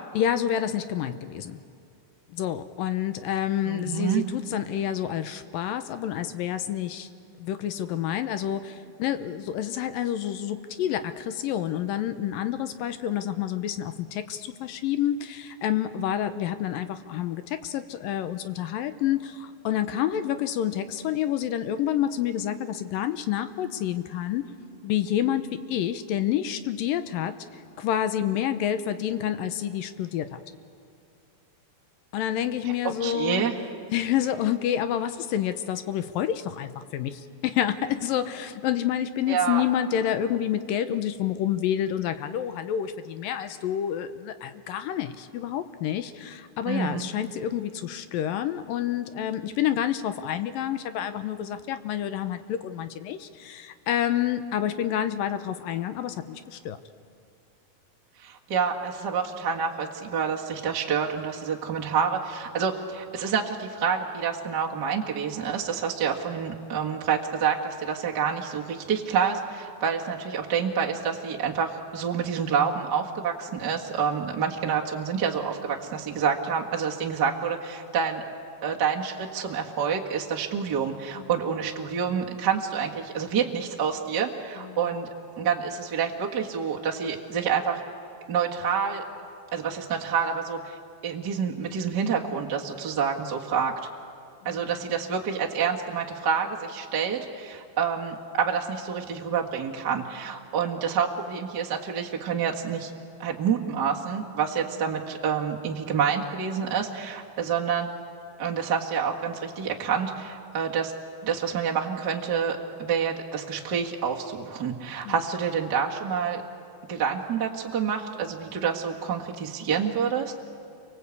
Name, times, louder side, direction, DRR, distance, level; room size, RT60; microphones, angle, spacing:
voice 1, 0.1-1.6 2.3-7.1 7.4-24.4 24.8-30.4 32.1-33.4 33.9-56.8 81.1-81.3 84.6-84.8 94.4-94.7 115.0-115.2, left 10 dB, 75° left, 10 dB, 2.6 m, -28 dB
voice 2, 3.7-4.2 33.0-33.5 39.3-39.6 46.7-47.0 58.2-78.2 78.6-85.1 85.4-87.8 88.3-89.0 89.5-90.8 91.0-93.7 94.5-102.9 103.2-107.9 108.4-110.9 111.2-116.4 116.9-120.3, right 7 dB, 40° right, -1 dB, 1.6 m, -28 dB
29.5 x 24.5 x 8.4 m, 2.4 s
omnidirectional pair, 4.2 m